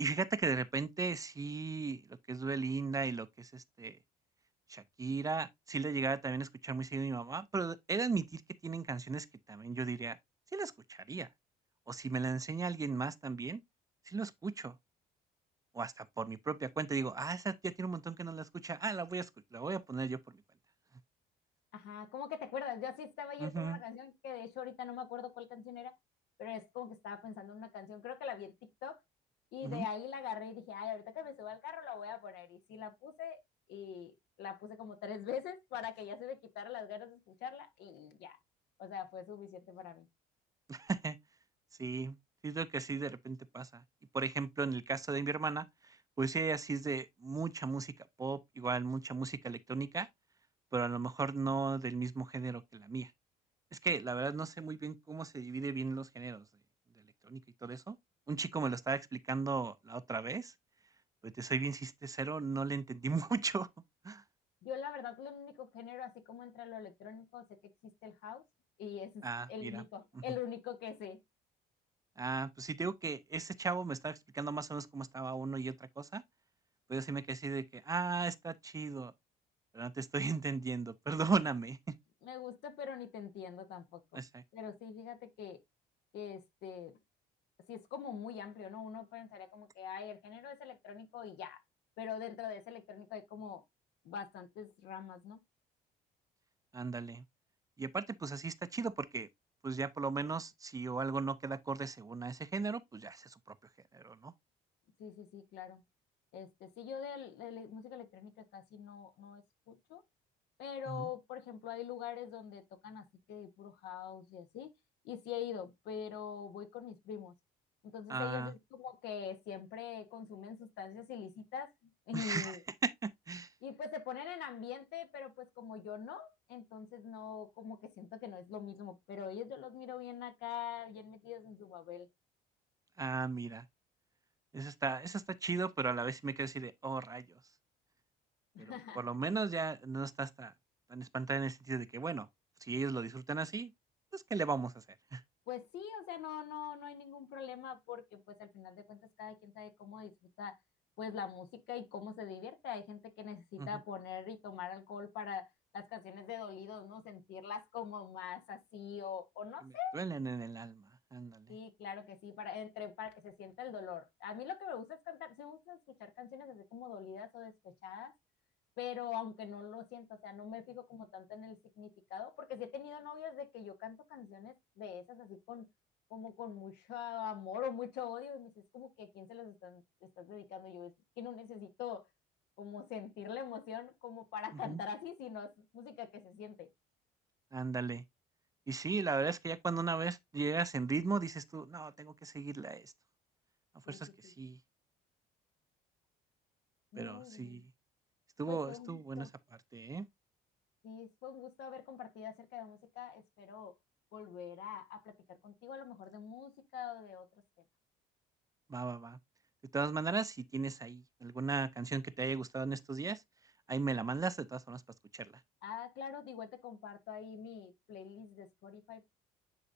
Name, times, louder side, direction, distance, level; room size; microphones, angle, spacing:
voice 1, 0.0-4.0 4.7-10.2 10.5-11.3 11.9-13.6 14.1-14.7 15.7-20.2 23.4-23.8 29.6-29.8 40.7-41.2 41.8-42.2 42.4-43.8 44.1-47.9 48.2-50.1 50.7-53.1 53.7-56.4 57.2-58.0 58.3-60.5 61.2-63.7 64.0-64.2 69.2-69.8 72.2-76.2 76.9-79.1 79.7-81.9 84.1-84.4 96.7-97.2 97.8-99.3 99.6-103.5 103.9-104.3 110.9-111.1 118.1-118.5 122.1-122.6 122.8-123.5 133.0-133.6 134.5-137.2 138.6-140.5 140.9-142.3 142.6-143.7 144.1-144.8 145.1-145.2 153.6-153.7 159.9-161.4 184.6-184.8 187.5-188.0 188.7-192.9 193.9-194.6 197.0-197.6 198.4-199.3 199.7-200.1 208.7-209.2 209.7-213.2 213.7-214.8 215.1-215.3, right 4 dB, 20° right, 0.5 m, -37 dB
voice 2, 21.7-25.9 26.4-28.5 28.8-29.0 29.5-33.4 33.7-38.4 38.8-40.1 64.6-67.5 67.8-68.4 68.8-71.2 82.2-84.2 84.5-85.6 86.1-86.9 87.7-91.6 92.0-93.6 94.0-95.4 105.0-105.8 106.3-110.0 110.6-114.7 115.0-117.3 117.8-122.6 123.6-132.1 138.5-139.0 145.5-150.1 150.4-150.5 151.0-155.5 155.7-160.0 161.5-168.1 168.8-175.7 176.1-179.8 180.2-182.0 182.6-186.7 193.9-194.3 196.9-197.6 198.5-199.3 200.8-203.7 204.1-207.3 215.6-219.0, left 8 dB, 80° left, 1.2 m, -44 dB
9.8 x 4.0 x 2.6 m
cardioid pair, 110°, 17 cm